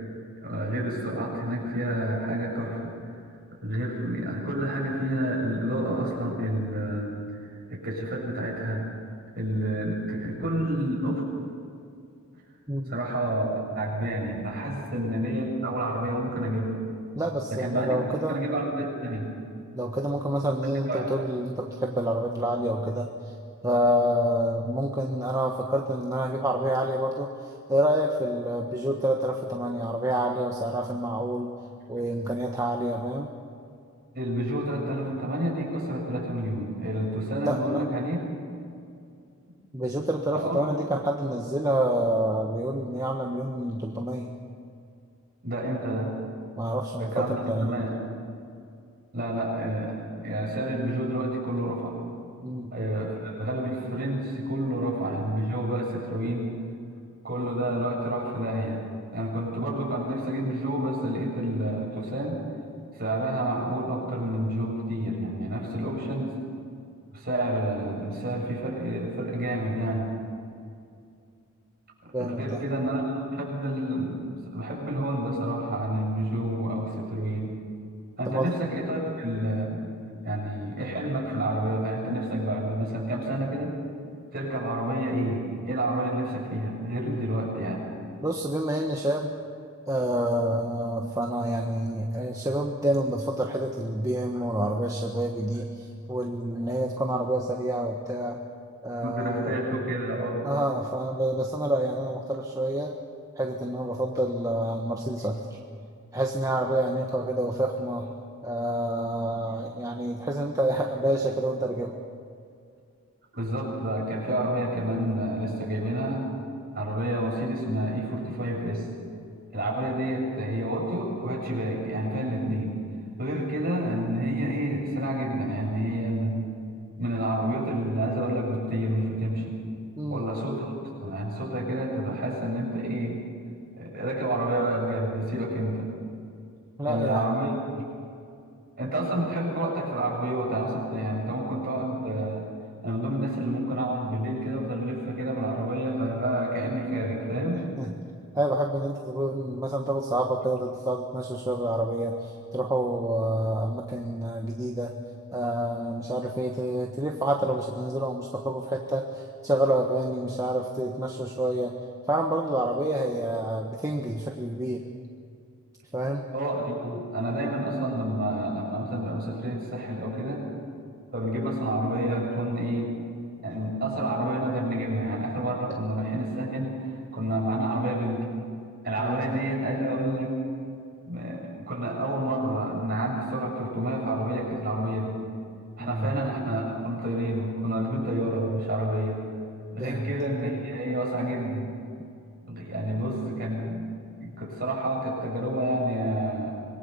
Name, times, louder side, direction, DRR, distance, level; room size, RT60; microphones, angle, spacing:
voice 1, 0.4-3.1 3.6-8.8 9.4-11.2 12.9-16.8 17.5-18.0 18.3-19.3 20.6-21.1 34.2-38.2 40.3-40.6 45.4-46.1 47.0-47.9 49.1-52.0 52.7-56.5 57.2-58.9 59.1-62.4 63.0-66.3 67.1-70.1 72.0-77.5 78.2-79.9 80.2-83.7 84.3-87.8 99.0-100.4 113.3-116.3 116.7-118.9 119.5-122.8 123.2-126.4 127.0-129.5 130.1-130.7 131.0-133.2 133.7-135.9 136.9-137.5 138.8-142.4 142.8-147.6 166.3-170.5 171.1-172.9 173.4-178.2 178.8-180.3 181.1-181.4 181.7-185.2 185.8-189.2 189.7-191.7 192.5-193.9 194.2-196.5, right 1 dB, 45° right, -2 dB, 7.3 m, -29 dB
voice 2, 17.1-18.4 19.7-23.1 23.6-31.5 31.9-33.3 37.4-37.8 39.7-44.3 46.6-47.9 52.4-52.7 54.7-54.8 56.2-56.3 58.2-58.3 72.1-72.6 78.3-78.5 87.1-87.2 88.2-89.3 89.9-98.4 98.8-99.5 100.4-102.9 103.4-105.6 106.1-108.2 108.4-111.9 130.0-130.2 136.8-137.3 147.8-147.9 148.3-154.9 155.3-161.7 162.1-164.8 165.9-166.3 179.0-179.2 185.8-186.1 189.8-190.1, right 1 dB, 15° right, 0 dB, 1.3 m, -28 dB
26.0 x 21.5 x 7.0 m, 2.4 s
head